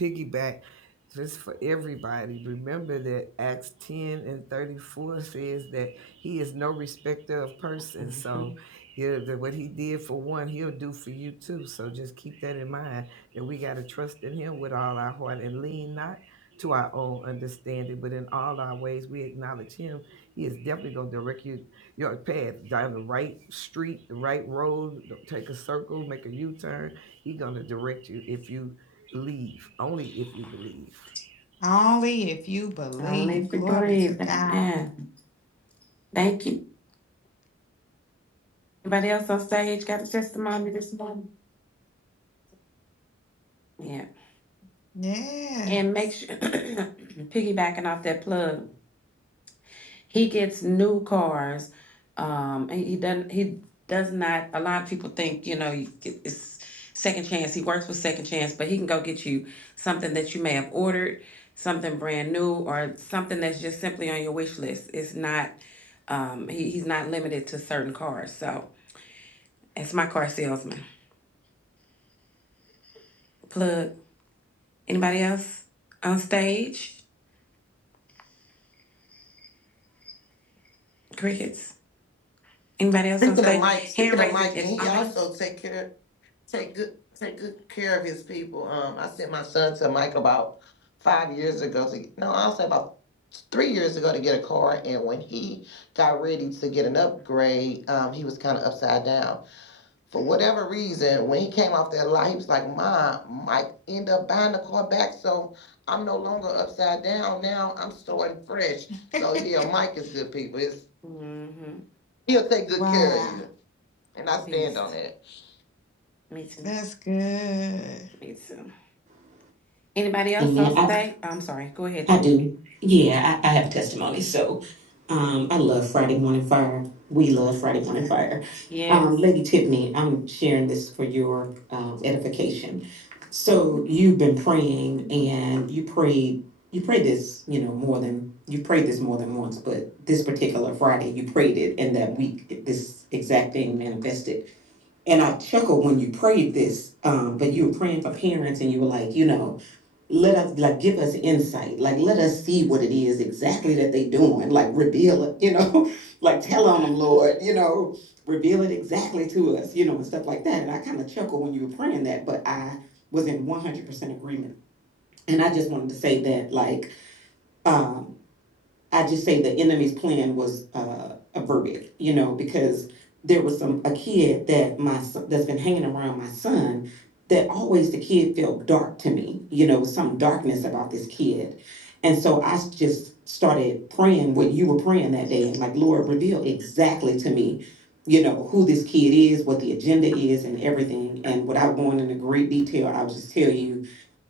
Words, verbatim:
piggyback just for everybody. Remember that Acts ten and thirty-four says that he is no respecter of persons. So he'll, that what he did for one, he'll do for you too. So just keep that in mind, that we got to trust in him with all our heart and lean not to our own understanding, but in all our ways we acknowledge him. He is definitely going to direct you your path down the right street, the right road. Don't take a circle, make a U-turn. He's going to direct you if you believe. Only if you believe. Only if you believe. Only if you believe. Amen. Thank you. Anybody else on stage got a testimony this morning? Yeah. Yeah. And make sure, piggybacking off that plug, he gets new cars. Um, and he doesn't. He does not. A lot of people think, you know, it's Second Chance. He works with Second Chance, but he can go get you something that you may have ordered, something brand new, or something that's just simply on your wish list. It's not. Um, he, he's not limited to certain cars. So, it's my car salesman. Plug. Anybody else on stage? Crickets. Anybody else on stage? Mike, Hand raising Mike, is he on. also take care, take good, take good care of his people. Um, I sent my son to Mike about five years ago. To, no, I'll say about three years ago to get a car. And when he got ready to get an upgrade, um, he was kind of upside down. For whatever reason, when he came off that lot, he was like, Mom, Mike ended up buying the car back, so I'm no longer upside down. Now I'm starting fresh. So, yeah, Mike is good people. It's, mm-hmm. He'll take good wow. care of you. And I stand on it. Me too. That's good. Me too. Anybody else yeah, on today? Oh, I'm sorry. Go ahead. I do. Yeah, I, I have testimony. So um, I love Friday Morning Fire. We love Friday Morning Fire. Yes. Um, Lady Tiffany, I'm sharing this for your um, edification. So you've been praying, and you prayed, you prayed this, you know, more than, you prayed this more than once, but this particular Friday, you prayed it, and that week, this exact thing manifested. And I chuckled when you prayed this, um, but you were praying for parents, and you were like, you know, let us, like, give us insight. Like, let us see what it is exactly that they doing. Like, reveal it, you know, like, tell on them, Lord, you know, reveal it exactly to us, you know, and stuff like that. And I kind of chuckled when you were praying that, but I was in one hundred percent agreement. And I just wanted to say that, like, um, I just say the enemy's plan was uh, averted, you know, because there was some a kid that my that's been hanging around my son, that always the kid felt dark to me, you know, some darkness about this kid. And so I just started praying what you were praying that day, and like, Lord, reveal exactly to me, you know, who this kid is, what the agenda is, and everything. And without going into great detail, I'll just tell you,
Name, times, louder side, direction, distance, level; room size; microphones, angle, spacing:
voice 1, 0.0-0.8 1.1-16.2 16.6-28.7 29.1-31.4, right 4 dB, 75° right, 0.6 m, -32 dB
voice 2, 8.0-8.5 30.0-30.1 30.4-30.5 33.0-35.1 36.1-36.6 38.8-41.2 43.8-44.0 45.7-48.7 49.7-53.6 53.9-68.6 68.9-69.4 69.8-70.9 73.5-73.9 74.9-75.6 76.0-77.0 79.1-79.2 80.1-80.2 81.2-81.7 82.8-85.1 111.0-111.8 114.5-114.7 116.3-116.7 118.2-118.8 120.0-122.3 127.8-128.1 128.7-129.0 156.7-156.9 185.3-185.4, left 1 dB, 5° left, 0.8 m, -28 dB
voice 3, 31.6-33.9 34.3-34.7 44.9-45.8 109.1-109.2 112.8-113.4 116.6-118.1, left 3 dB, 35° left, 0.7 m, -26 dB
voice 4, 83.2-83.8 84.1-85.9 86.5-86.9 87.2-87.3 87.8-90.5 91.0-92.8 93.3-99.8 100.1-108.9 109.2-110.8 112.3-113.5 114.1-115.4, left 3 dB, 55° left, 1.0 m, -24 dB
voice 5, 120.4-120.9 122.1-122.5 122.8-124.7 125.1-126.8 127.1-133.0 133.3-136.3 136.7-138.2 138.5-139.8 140.1-142.3 142.7-144.3 145.1-149.7 150.1-157.9 158.3-162.8 163.1-164.5 165.3-167.1 167.6-168.1 168.9-172.8 173.2-176.8 177.3-183.0 183.3-187.7 188.1-193.9, right 1 dB, 35° right, 2.3 m, -22 dB
7.7 x 5.8 x 3.0 m
head